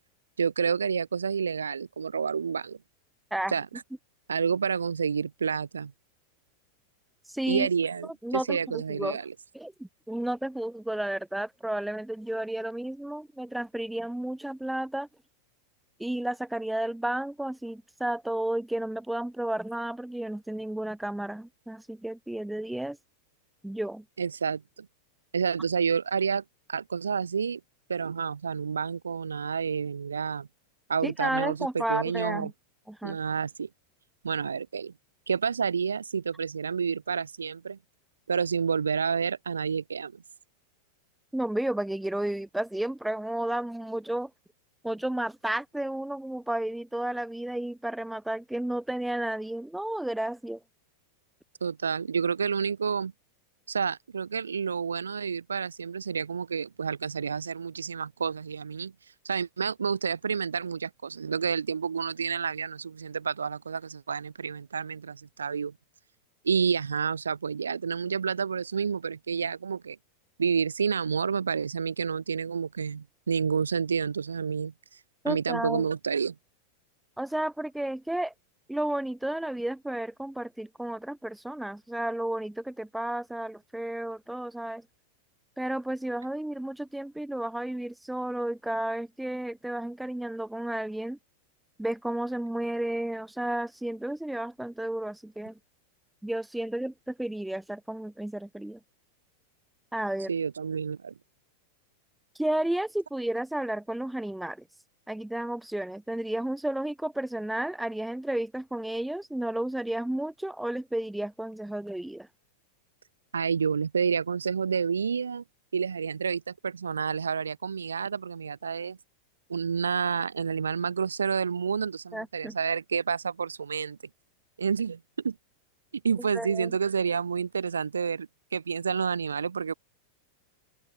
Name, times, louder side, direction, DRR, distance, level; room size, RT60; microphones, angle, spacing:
voice 1, 0.4-2.8 3.5-3.8 4.3-5.9 7.5-9.3 24.2-24.9 25.3-26.4 26.7-27.6 27.9-30.5 30.9-32.5 33.0-33.7 34.2-34.9 35.3-37.8 38.3-40.2 51.6-53.1 53.7-58.9 59.2-65.7 66.4-70.0 70.4-74.7 75.3-76.4 100.3-101.1 113.3-115.4 115.7-119.0 119.5-124.0 124.6-125.4 126.0-129.7, right 6 dB, 70° right, 2.3 m, -29 dB
voice 2, 7.3-7.7 8.0-9.2 9.5-15.1 16.0-23.0 23.6-24.0 31.0-32.5 32.9-33.2 41.3-44.3 44.8-50.6 75.2-75.8 77.2-78.3 78.7-84.8 85.6-91.2 91.8-95.5 96.2-98.8 99.9-100.3 102.3-104.6 105.1-112.3 122.1-122.5 126.3-126.7, right 1 dB, 5° right, 2.9 m, -32 dB
open air
figure-of-eight pair, 90°, 0 cm